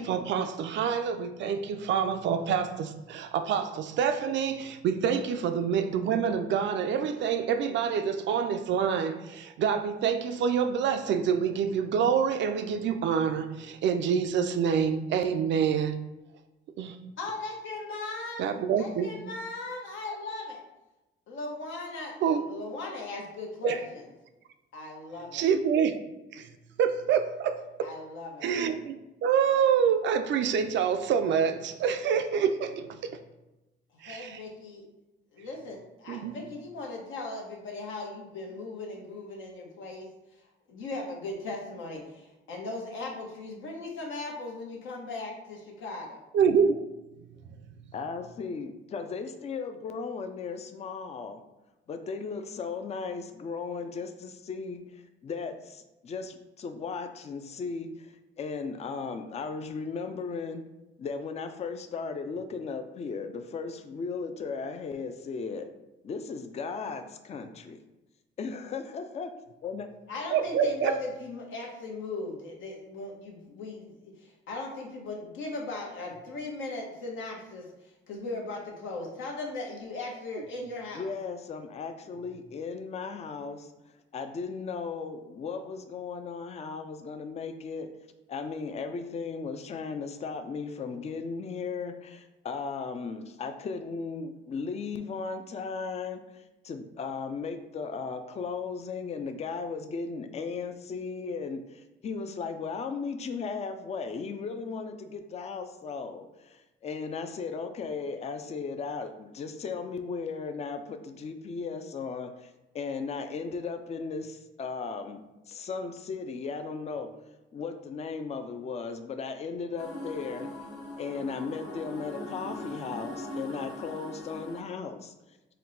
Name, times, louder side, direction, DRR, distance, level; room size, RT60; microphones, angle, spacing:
voice 1, 0.0-16.0 16.8-17.0 18.4-19.1 22.2-22.4 23.6-23.8 25.3-26.0 26.3-26.5 26.8-27.9 28.4-28.9 29.2-33.2 34.0-34.4 36.1-36.3 46.3-46.8 70.3-71.0 80.4-80.5, right 7 dB, 65° right, 9 dB, 0.4 m, -27 dB
voice 2, 17.2-18.5 18.8-20.6 21.3-24.0 24.7-25.4 27.8-28.4 34.0-34.8 35.3-40.1 40.7-46.2 70.1-73.9 74.2-77.6 78.1-81.1 82.1-82.2, left 2 dB, 80° left, 0 dB, 1.0 m, -38 dB
voice 3, 47.9-51.4 51.9-60.6 61.0-65.7 66.0-67.8 68.4-69.3 69.6-69.9 80.9-83.7 84.1-87.9 88.3-115.2 115.5-117.1 117.5-120.5 121.0-125.1, left 5 dB, 35° left, 7 dB, 0.4 m, -36 dB
sound 1, 119.8-124.6, left 1 dB, 60° left, 1.3 m, -40 dB
4.3 x 2.2 x 3.8 m, 1.0 s
cardioid pair, 90°, 20 cm